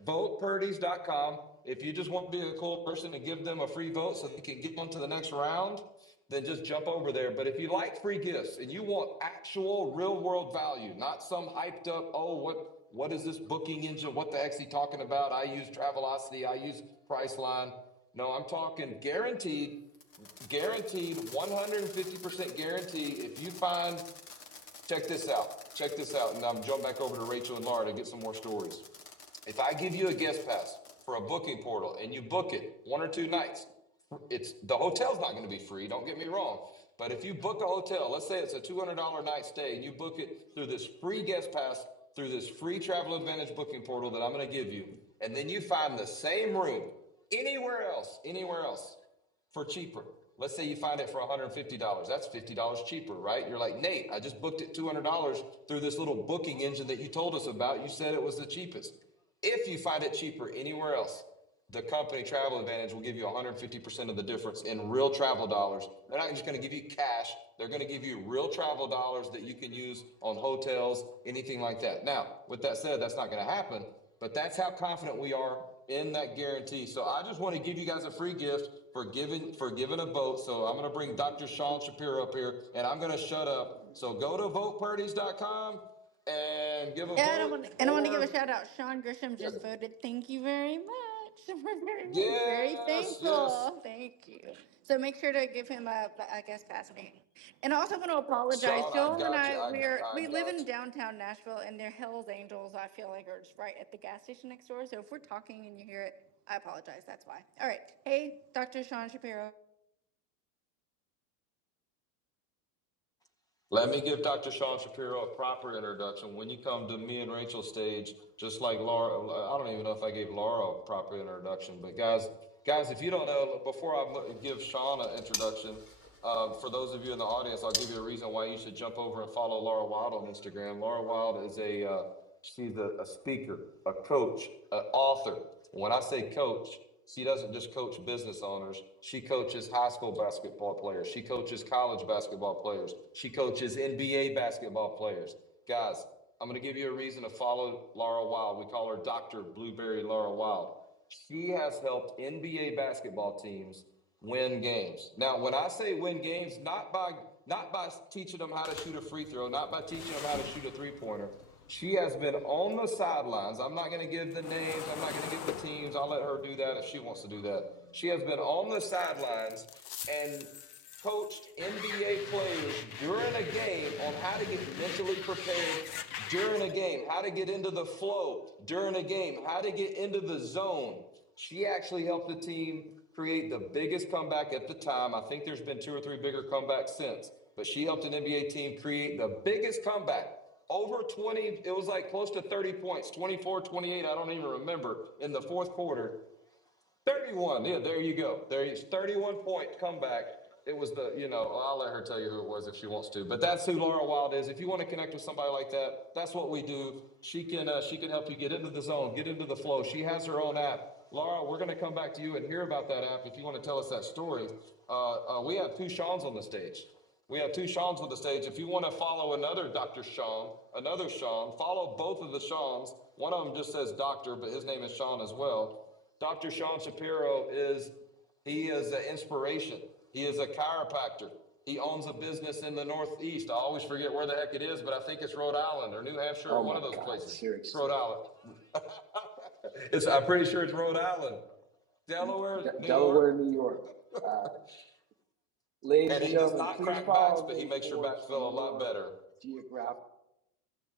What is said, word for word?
vote purdy's dot com. If you just want to be a cool person and give them a free vote so they can get on to the next round, then just jump over there. But if you like free gifts and you want actual real world value, not some hyped up, oh, what, what is this booking engine? What the heck's he talking about? I use Travelocity. I use Priceline. No, I'm talking guaranteed, guaranteed, one hundred fifty percent guarantee. If you find, check this out, check this out. And I'm jumping back over to Rachel and Laura to get some more stories. If I give you a guest pass for a booking portal and you book it one or two nights, it's the hotel's not going to be free. Don't get me wrong. But if you book a hotel, let's say it's a two hundred dollars night stay, and you book it through this free guest pass, through this free Travel Advantage booking portal that I'm going to give you, and then you find the same room anywhere else, anywhere else for cheaper. Let's say you find it for one hundred fifty dollars. That's fifty dollars cheaper, right? You're like, Nate, I just booked it two hundred dollars through this little booking engine that you told us about. You said it was the cheapest. If you find it cheaper anywhere else, the company Travel Advantage will give you one hundred fifty percent of the difference in real travel dollars. They're not just going to give you cash. They're going to give you real travel dollars that you can use on hotels, anything like that. Now, with that said, that's not going to happen, but that's how confident we are in that guarantee. So I just want to give you guys a free gift for giving for giving a vote. So I'm going to bring Doctor Sean Shapiro up here, and I'm going to shut up. So go to vote purdy's dot com and give a yeah, vote. And I want, and I want to give a shout out. Sean Grisham just yes. voted. Thank you very much. We're very, yes, very thankful. Yes. Thank you. So make sure to give him a, I guess, pass name. And I also want to apologize. Sean, Joel and I, I we're I we live in downtown Nashville, and their Hell's Angels, I feel like, are just right at the gas station next door. So if we're talking and you hear it, I apologize. That's why. All right. Hey, Doctor Sean Shapiro. Let me give Doctor Sean Shapiro a proper introduction. When you come to me and Rachel's stage, just like Laura, I don't even know if I gave Laura a proper introduction, but guys, guys, if you don't know, before I give Sean an introduction, uh, for those of you in the audience, I'll give you a reason why you should jump over and follow Laura Wild on Instagram. Laura Wild is a, uh, she's a, a speaker, a coach, an author. When I say coach, she doesn't just coach business owners. She coaches high school basketball players. She coaches college basketball players. She coaches N B A basketball players. Guys, I'm going to give you a reason to follow Laura Wild. We call her Doctor Blueberry Laura Wild. She has helped N B A basketball teams win games. Now, when I say win games, not by not by teaching them how to shoot a free throw, not by teaching them how to shoot a three-pointer. She has been on the sidelines. I'm not going to give the names. I'm not going to give the teams. I'll let her do that if she wants to do that. She has been on the sidelines and coached N B A players during a game on how to get mentally prepared during a game, how to get into the flow during a game, how to get into the zone. She actually helped the team create the biggest comeback at the time. I think there's been two or three bigger comebacks since, but she helped an N B A team create the biggest comeback. Over twenty, it was like close to thirty points, twenty-four, twenty-eight, I don't even remember, in the fourth quarter. thirty-one, yeah, there you go. There is thirty-one point comeback. It was the, you know, I'll let her tell you who it was if she wants to, but that's who Laura Wild is. If you want to connect with somebody like that, that's what we do. She can, uh, she can help you get into the zone, get into the flow. She has her own app. Laura, we're going to come back to you and hear about that app if you want to tell us that story. Uh, uh, we have two Seans on the stage. We have two Seans on the stage. If you want to follow another Doctor Sean, another Sean, follow both of the Seans. One of them just says doctor, but his name is Sean as well. Doctor Sean Shapiro is, he is an inspiration. He is a chiropractor. He owns a business in the Northeast. I always forget where the heck it is, but I think it's Rhode Island or New Hampshire oh or one of those God, places. Seriously. Rhode Island. it's, I'm pretty sure it's Rhode Island. Delaware, De- New Delaware, York. New York. Uh, Ladies and he does not crack backs, but he makes your back feel a lot better. Geographic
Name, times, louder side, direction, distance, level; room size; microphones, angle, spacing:
voice 1, 0.0-1.4 1.6-12.6 12.9-16.8 17.1-17.7 18.1-19.7 20.2-24.0 24.9-25.5 25.7-28.8 29.6-30.8 31.1-33.6 34.3-40.3 40.6-41.8 42.2-44.9 45.2-46.8 47.3-48.9 49.5-50.0 50.4-55.4 55.7-58.9 59.4-61.2 61.7-73.8 74.2-75.6 75.9-78.6 78.9-83.7 83.9-85.8 86.3-87.5 87.8-88.2 89.4-89.6 92.0-93.5 98.5-99.7 100.0-100.5 113.7-118.1 118.4-122.3 122.6-125.8 126.2-132.0 132.4-133.6 133.9-135.4 135.7-136.8 137.1-145.3 145.7-146.0 146.4-150.7 151.1-153.8 154.2-161.3 161.7-167.6 167.9-169.8 170.1-170.5 171.0-175.8 176.3-178.4 178.7-181.0 181.4-182.8 183.1-187.2 187.6-190.3 190.7-196.1 197.1-200.3 200.7-206.9 207.2-210.8 211.1-214.5 214.9-216.9 217.3-222.9 223.2-225.7 226.2-227.9 228.5-229.8 230.1-231.3 231.7-237.4 237.7-238.5 238.9-241.3 242.1-243.2 244.1-244.2 244.7-244.8 246.1-249.1, equal, 10° left, 0.8 m, -34 dB
Fireworks, 19.9-27.8 28.2-31.1, left 4 dB, 50° left, 2.7 m, -50 dB
voice 2, 87.0-106.1 106.5-107.8 108.1-109.5, right 16 dB, 75° right, 0.7 m, -35 dB
sound 1, 124.1-129.1, left 2 dB, 30° left, 3.8 m, -44 dB
sound 2, 158.6-162.9 163.3-168.2 168.7-176.7, left 10 dB, 70° left, 1.1 m, -42 dB
voice 3, 236.5-237.8 242.2-242.3 242.6-243.8 244.2-244.6 245.8-248.8 249.4-250.0, right 10 dB, 20° right, 0.9 m, -30 dB
15.0 x 6.8 x 8.2 m
supercardioid pair, 150°, 47 cm